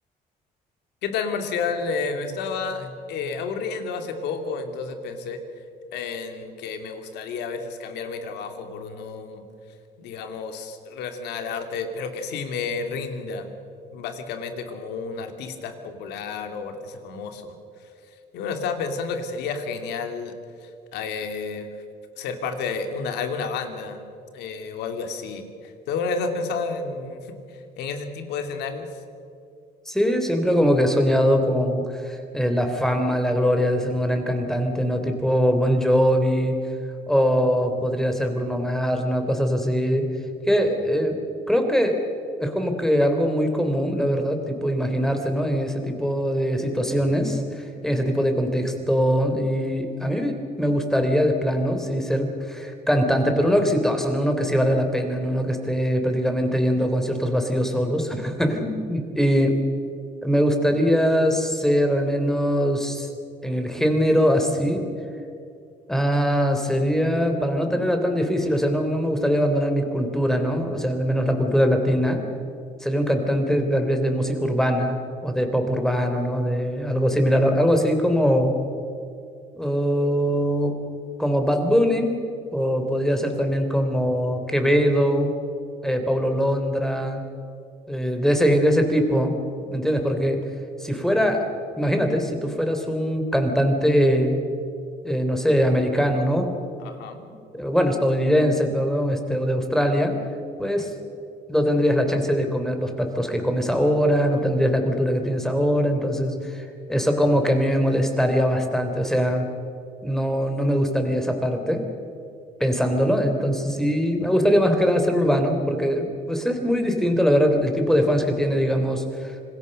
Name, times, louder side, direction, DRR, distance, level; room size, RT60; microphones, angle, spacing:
voice 1, 1.0-5.4 5.9-9.4 10.0-13.5 13.9-17.5 18.3-20.3 20.6-21.7 22.2-24.0 24.3-28.9 96.8-97.2, left 5 dB, 85° left, 6 dB, 2.7 m, -31 dB
voice 2, 29.9-36.6 37.1-40.1 40.5-41.2 41.5-42.0 42.4-59.6 60.2-63.1 63.4-64.9 65.9-72.2 72.8-78.6 79.6-80.7 81.2-82.2 82.5-85.3 85.8-87.2 87.9-89.4 89.7-90.4 90.8-91.5 91.8-94.4 95.0-96.5 97.3-100.1 100.6-100.9 101.5-109.5 110.0-111.9 112.6-119.4, equal, 5° left, 5 dB, 3.5 m, -22 dB
26.5 x 20.0 x 6.7 m, 2.5 s
cardioid pair, 110°, 17 cm